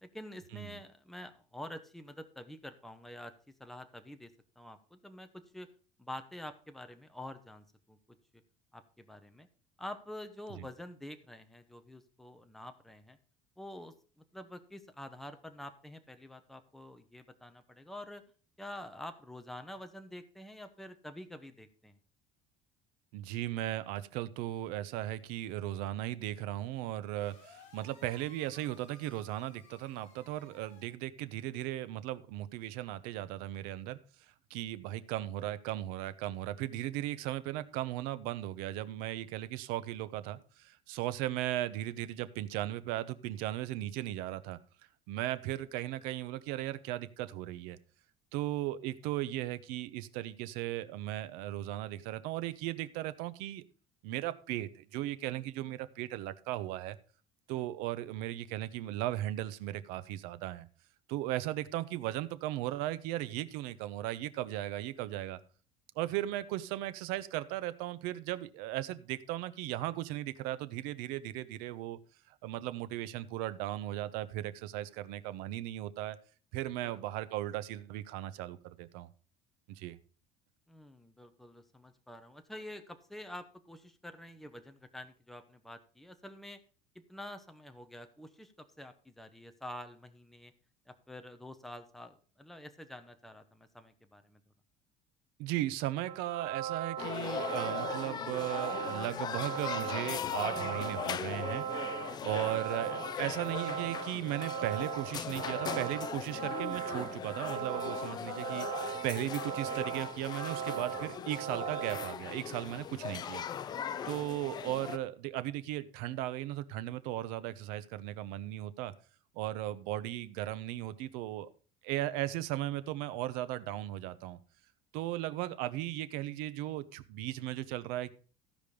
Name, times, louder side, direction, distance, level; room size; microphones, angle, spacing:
voice 1, 0.0-3.3 3.6-4.3 4.6-5.7 6.0-8.0 8.7-9.5 9.8-13.2 13.6-13.9 14.3-18.2 18.6-22.0 57.5-57.7 76.8-77.0 80.7-86.6 87.1-90.5 90.9-94.4 114.1-114.3, left 1 dB, ahead, 0.8 m, -47 dB
voice 2, 23.1-34.0 34.5-44.6 45.1-47.8 48.3-53.6 54.0-57.0 57.5-60.7 61.1-65.4 66.0-72.0 72.4-76.2 76.5-79.1 79.7-80.0 95.4-113.4 114.0-118.9 119.3-121.5 121.8-124.4 124.9-128.1, right 14 dB, 75° right, 0.8 m, -37 dB
sound 1, 27.1-30.8, left 4 dB, 50° left, 6.4 m, -59 dB
sound 2, 96.1-112.1, right 11 dB, 45° right, 1.4 m, -39 dB
Gilroy Diner Ambience During Brunch, 97.0-115.0, left 8 dB, 25° left, 0.5 m, -39 dB
14.5 x 5.2 x 5.1 m
cardioid pair, 155°, 15 cm